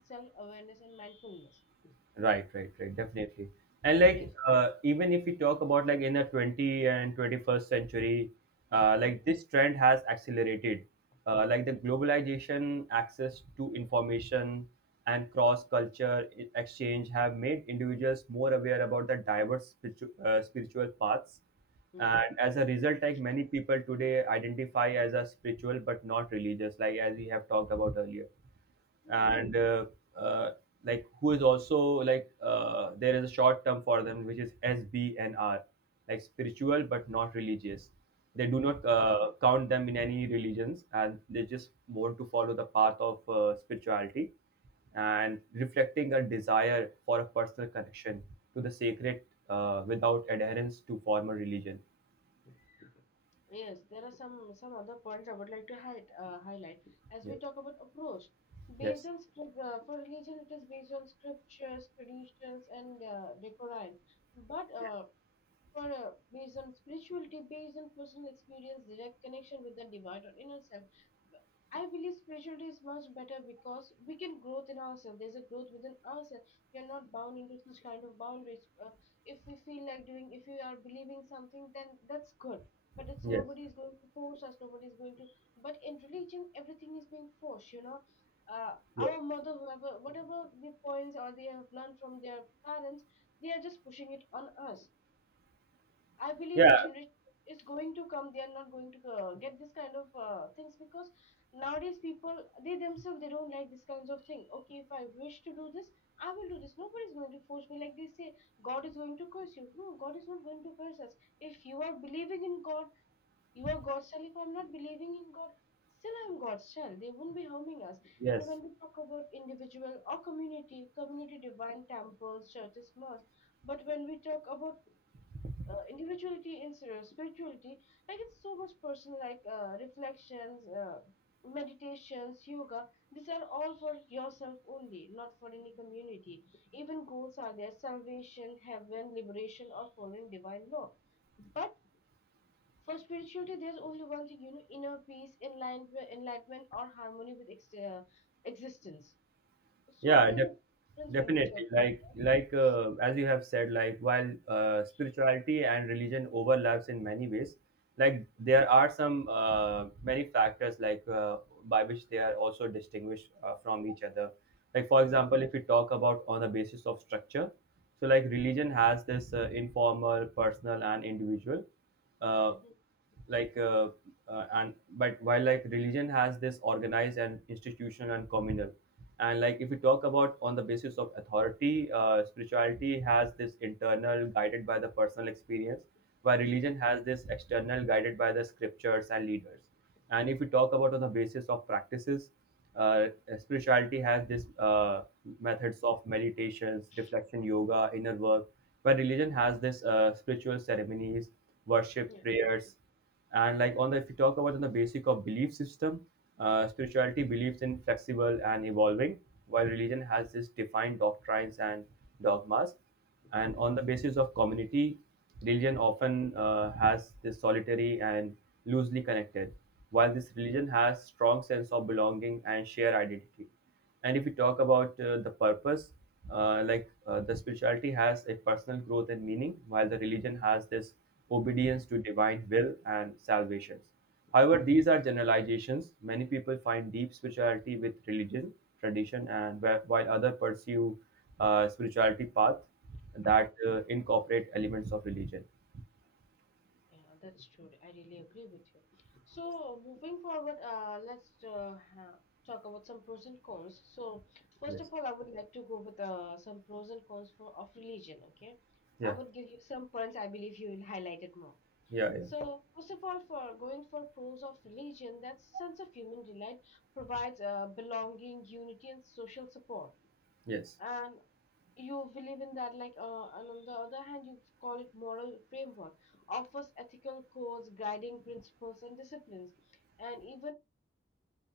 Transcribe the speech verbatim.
self awareness and mindfulness. Right, right, right, definitely. And like, Yes. uh, even if we talk about like in the twenty and twenty-first century, uh, like this trend has accelerated. Uh, like the globalization, access to information, and cross culture exchange have made individuals more aware about the diverse spiritu- uh, spiritual paths. Hmm. And as a result, like many people today identify as a spiritual but not religious, like as we have talked about earlier. And uh, uh, like who is also like uh, there is a short term for them which is S B N R, like spiritual but not religious. They do not uh, count them in any religions, and they just want to follow the path of uh, spirituality, and reflecting a desire for a personal connection to the sacred uh, without adherence to formal religion. Yes, there are some some other points I would like to hide, uh, highlight as we Yes. talk about approach based Yes. on script. Uh, for religion, it is based on scriptures, traditions, and uh, decorum. But uh, for uh, based on spirituality, based on personal experience, direct connection with the divine or inner self. I believe spirituality is much better because we can growth in ourselves. There's a growth within ourselves. We are not bound into such kind of boundaries. Uh, if we feel like doing, if we are believing something, then that's good. But it's Yes. nobody is going to force us. Nobody is going to. But in religion, everything is being forced. You know, uh, Yes. our mother, whoever, whatever the points or they have learned from their parents, they are just pushing it on us. I believe the Yeah. generation is going to come. They are not going to uh, get this kind of uh, things because nowadays people they themselves they don't like this kinds of thing. Okay, if I wish to do this, I will do this. Nobody is going to force me. Like they say, God is going to curse you. No, God is not going to curse us. If you are believing in God, you are God's child. If I'm not believing in God, still I'm God's child. They won't be harming us. And Yes. when we talk about individual or community, community divine temples, churches, mosques. But when we talk about uh, individuality in spir- spirituality, like it's so much personal, like uh, reflections, uh, meditations, yoga, these are all for yourself only, not for any community. Even goals are there: salvation, heaven, liberation, or following divine law. But for spirituality, there's only one thing, you know, inner peace, enlightenment, enlightenment or harmony with ex- uh, existence. So Yeah. there's a difference when we Definitely, talk. like like uh, as you have said, like while uh, spirituality and religion overlaps in many ways, like there are some uh, many factors like uh, by which they are also distinguished uh, from each other. Like for example, if we talk about on the basis of structure, so like religion has this uh, informal, personal, and individual. Uh, Mhm. like uh, uh, and but while like religion has this organized and institutional and communal, and like if we talk about on the basis of authority, uh, spirituality has this internal guided by the personal experience, while religion has this external guided by the scriptures and leaders. And if we talk about on the basis of practices, uh, spirituality has this uh, methods of meditations, reflection, yoga, inner work, where religion has this uh, spiritual ceremonies, worship, Yeah. prayers. And like on the if you talk about on the basic of belief system, uh, spirituality believes in flexible and evolving, while religion has this defined doctrines and dogmas. And on the basis of community, religion often uh, has this solitary and loosely connected, while this religion has strong sense of belonging and shared identity. And if we talk about uh, the purpose, uh, like uh, the spirituality has a personal growth and meaning, while the religion has this obedience to divine will and salvations. However, these are generalizations. Many people find deep spirituality with religion, tradition, and wh- while others pursue uh, spirituality path that uh, incorporate elements of religion. Yeah, that's true. I really agree with you. So, moving forward, uh, let's uh, ha- talk about some pros and cons. So, first of Yes. all, I would like to go with uh, some pros and cons for of religion. Okay, I Yeah. would give you some points. I believe you will highlight it more. Yeah. Yeah. So, first of all, for going for pros of religion, that sense of human delight provides uh, belonging, unity, and social support. Yes. And you believe in that, like uh, and on the other hand you call it moral framework, offers ethical codes, guiding principles and disciplines, and even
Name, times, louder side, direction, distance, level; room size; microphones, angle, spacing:
voice 1, 0.0-1.9 4.1-4.3 9.0-9.2 21.9-22.1 29.0-29.3 38.9-39.0 52.5-52.9 53.5-56.8 57.1-58.3 58.7-63.9 64.3-65.1 65.7-71.0 71.3-71.4 71.7-76.4 76.7-79.0 79.3-82.6 83.0-85.3 85.6-88.0 88.5-93.0 93.4-94.9 96.2-97.0 97.5-105.9 106.2-111.1 111.4-112.9 113.5-115.5 116.0-123.2 123.6-124.8 125.7-127.8 128.1-131.0 131.4-136.4 136.7-140.9 141.4-141.7 142.9-148.0 148.4-149.1 150.0-150.5 151.0-151.6 152.0-152.1 172.5-172.7 196.9-197.1 202.1-202.2 246.9-248.6 249.3-252.2 252.5-258.5 259.0-261.5 262.3-269.9 270.8-271.2 271.8-279.5 280.0-280.5, left 3 dB, 40° left, 0.5 m, -43 dB
voice 2, 2.2-3.5 3.8-8.3 8.7-10.8 11.3-14.6 15.1-21.2 22.0-28.3 29.1-29.9 30.2-30.5 30.8-35.6 36.1-37.8 38.4-44.3 44.9-48.2 48.6-49.2 49.5-51.8 57.2-57.4 58.8-58.9 83.2-83.4 89.0-89.1 96.6-96.9 118.2-118.4 125.4-125.7 150.0-150.5 151.1-157.5 158.0-164.3 164.7-167.5 168.0-171.6 172.2-172.6 173.3-173.9 174.3-178.7 179.2-185.8 186.2-189.6 190.1-192.2 192.7-198.4 198.8-201.2 201.7-202.7 203.3-206.0 206.4-209.2 209.5-211.8 212.2-212.7 213.3-214.9 215.4-218.3 218.7-219.5 219.9-223.2 224.0-225.8 226.2-230.8 231.3-233.8 234.3-238.5 238.8-240.9 241.4-242.6 243.1-245.4 254.7-254.8 259.0-259.1 261.9-262.3 270.5-270.6, right 3 dB, 55° right, 0.3 m, -30 dB
2.6 x 2.1 x 2.4 m
head